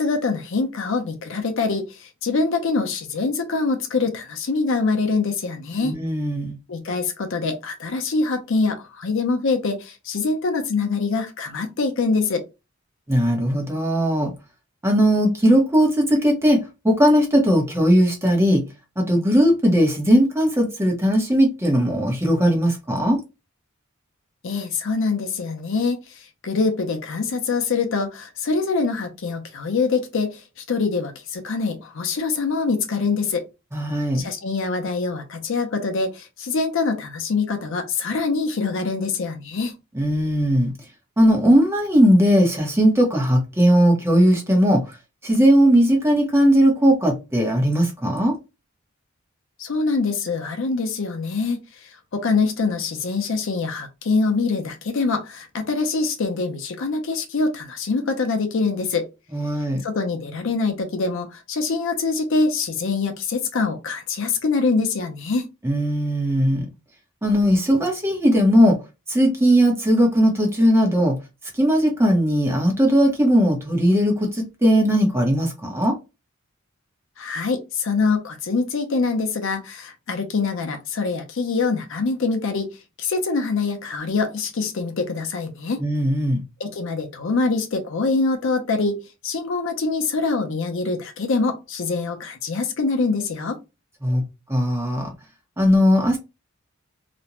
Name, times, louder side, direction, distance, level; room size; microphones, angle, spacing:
voice 1, 0.0-6.0 6.7-12.4 24.4-33.4 34.1-39.8 49.6-59.0 59.8-65.4 77.2-82.7 83.0-85.8 86.6-89.0 89.2-93.6, left 4 dB, 65° left, 0.5 m, -24 dB
voice 2, 5.8-6.6 13.1-14.3 14.8-18.6 19.0-23.2 33.7-34.3 39.9-40.7 41.2-44.8 45.2-48.3 59.3-59.8 65.6-66.7 67.2-68.8 69.1-71.2 71.6-75.9 85.8-86.4 94.0-94.2 94.5-95.1 95.6-96.2, equal, 10° right, 0.7 m, -18 dB
2.5 x 2.1 x 2.8 m
head